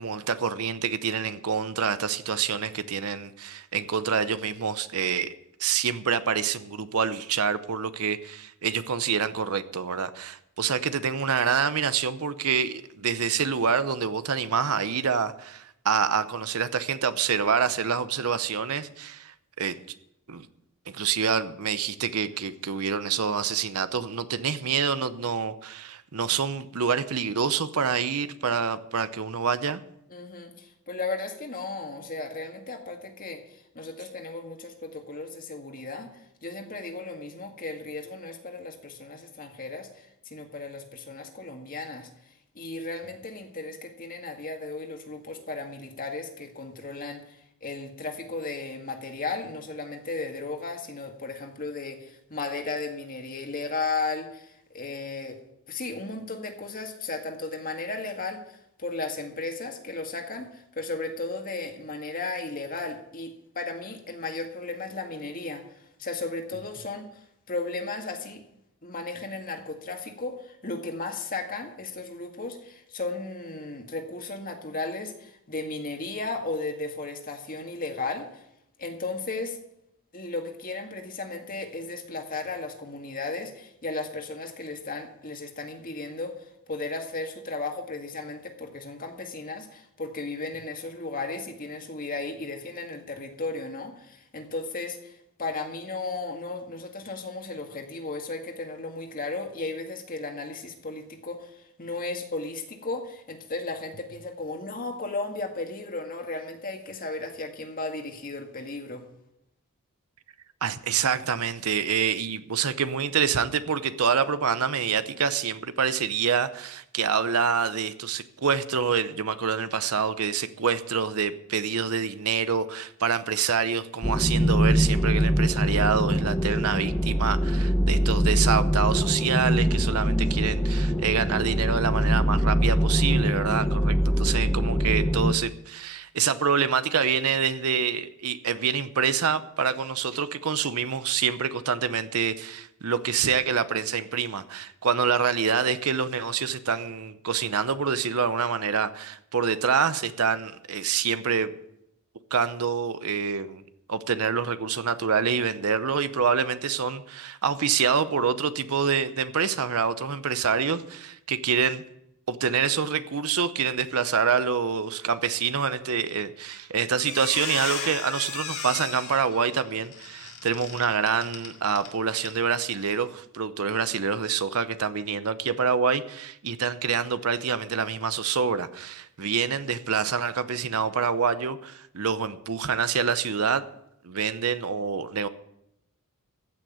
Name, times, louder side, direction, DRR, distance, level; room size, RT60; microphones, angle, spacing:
voice 1, 0.0-5.3 5.6-19.8 20.3-20.5 20.9-29.8 110.6-151.5 152.3-153.6 153.9-161.8 162.3-183.6 184.0-185.3, right 6 dB, 80° right, 14 dB, 0.8 m, -26 dB
voice 2, 30.1-36.1 36.4-42.1 42.6-55.4 55.7-68.4 68.8-78.4 78.8-79.6 80.1-109.0, left 3 dB, 40° left, 5 dB, 1.9 m, -35 dB
sound 1, 124.0-135.3, equal, 10° left, 0.9 m, -23 dB
Squeak, 166.4-166.6 166.9-171.9 172.2-172.4 172.8-172.9, left 6 dB, 75° left, 2.6 m, -35 dB
15.0 x 6.3 x 8.7 m, 0.78 s
head